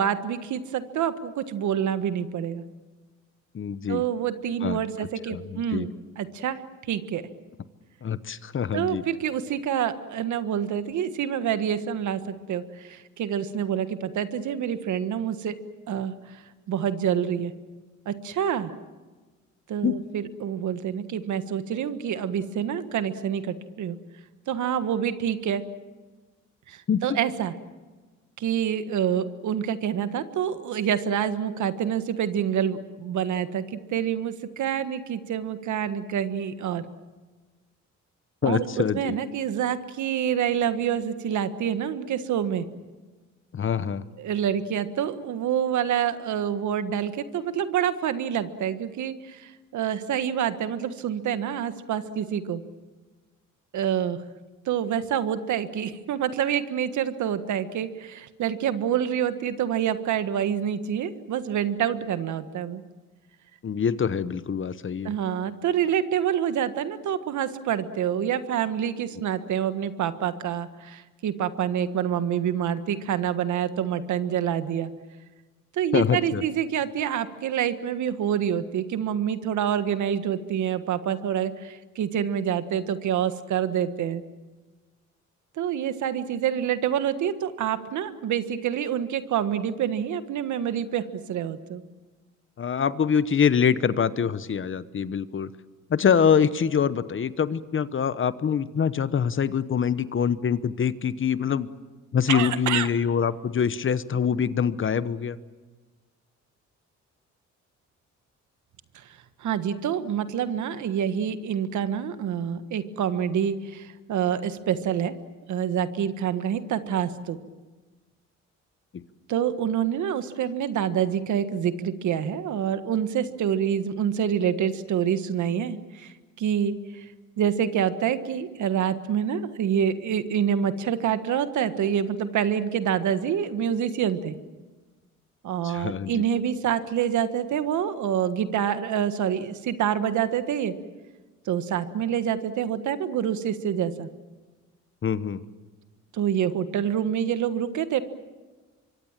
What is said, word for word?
बात भी खींच सकते हो, आपको कुछ बोलना भी नहीं पड़ेगा। जी। तो वो तीन हाँ, वर्ड्स ऐसे कि अच्छा, जी। हुँ, अच्छा, ठीक है। अच्छा, हाँ तो जी। फिर कि उसी का अ, ना बोलते थे कि इसी में वेरिएशन ला सकते हो कि अगर उसने बोला कि पता है तुझे मेरी फ्रेंड ना मुझसे अ, बहुत जल रही है। अच्छा! तो फिर वो बोलते हैं ना कि मैं सोच रही हूँ कि अब इससे ना कनेक्शन ही कट रही हूँ। तो हाँ, वो भी ठीक है। तो ऐसा कि अ, उनका कहना था तो यशराज मुखाते ने उसी पे जिंगल बनाया था कि तेरी मुस्कान की चमकान कहीं और। और अच्छा उसमें है जी। ना कि ज़ाकिर आई लव यू ऐसे चिल्लाती है ना उनके शो में हाँ, हाँ। लड़कियां, तो वो वाला वर्ड डाल के तो मतलब बड़ा फनी लगता है क्योंकि अ, सही बात है, मतलब सुनते हैं ना आसपास किसी को अ, तो वैसा होता है कि मतलब एक नेचर तो होता है कि लड़कियां बोल रही होती है तो भाई आपका एडवाइस नहीं चाहिए, बस वेंट आउट करना होता है हमें। ये तो है, बिल्कुल बात सही है। हाँ, तो रिलेटेबल हो जाता है ना, तो आप हँस पड़ते हो या फैमिली की सुनाते हो अपने पापा का कि पापा ने एक बार मम्मी बीमार थी, खाना बनाया तो मटन जला दिया। तो ये सारी अच्छा। चीज़ें क्या होती है आपके लाइफ में भी हो रही होती है कि मम्मी थोड़ा ऑर्गेनाइज्ड होती हैं, पापा थोड़ा किचन में जाते हैं तो chaos कर देते हैं। तो ये सारी चीज़ें रिलेटेबल होती है, तो आप ना बेसिकली उनके कॉमेडी पे नहीं अपने मेमोरी पे हँस रहे होते हो। अ, आपको भी वो चीज़ें रिलेट कर पाते हो, हँसी आ जाती है, बिल्कुल। अच्छा अ, एक चीज़ और बताइए, कभी क्या कहा आपने इतना ज़्यादा हँसा है कोई कॉमेडी कंटेंट देख के कि मतलब हँसी रुक ही नहीं रही हो और आपको जो स्ट्रेस था वो भी एकदम गायब हो गया? हाँ जी, तो मतलब ना यही इनका ना अ, एक कॉमेडी अ, स्पेशल है अ, ज़ाकिर खान का ही तथास्तु। जी। तो उन्होंने ना उसपे अपने दादाजी का एक ज़िक्र किया है और उनसे स्टोरीज़ उनसे रिलेटेड स्टोरीज़ सुनाई है कि जैसे क्या होता है कि रात में ना ये इ इन्हें मच्छर काट रहा होता है, तो ये मतलब पहले इनके दादाजी म्यूज़िशियन थे और अच्छा, जी। इन्हें भी साथ ले जाते थे वो अ, गिटार अ, सॉरी सितार बजाते थे ये, तो साथ में ले जाते थे, होता है ना गुरु शिष्य जैसा। हुँ, हुँ। तो ये होटल रूम में ये लोग रुके थे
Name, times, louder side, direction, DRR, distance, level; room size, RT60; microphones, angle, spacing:
voice 1, 0.0-2.6 3.9-6.6 6.9-7.2 8.7-15.5 15.9-17.5 18.0-18.7 19.7-24.0 24.5-25.6 26.7-27.5 28.4-36.9 38.4-38.7 38.9-42.6 44.2-52.6 53.7-54.2 54.7-62.8 65.0-74.9 75.8-84.2 85.6-91.8 102.3-102.9 109.4-115.1 115.5-117.4 119.3-127.1 127.4-134.3 135.4-140.7 141.4-144.1 146.1-148.0, right 9 dB, 75° right, 11 dB, 1.6 m, -27 dB
voice 2, 3.5-4.0 4.6-5.9 8.0-9.0 19.8-19.9 26.9-27.0 38.4-39.1 43.5-44.0 63.6-65.1 75.9-76.4 92.6-95.5 95.9-101.7 102.1-105.4 118.9-119.0 135.6-136.2 145.0-145.4, left 7 dB, 40° left, 15 dB, 1.0 m, -25 dB
25.0 x 24.0 x 7.5 m, 1.3 s
cardioid pair, 90°, 30 cm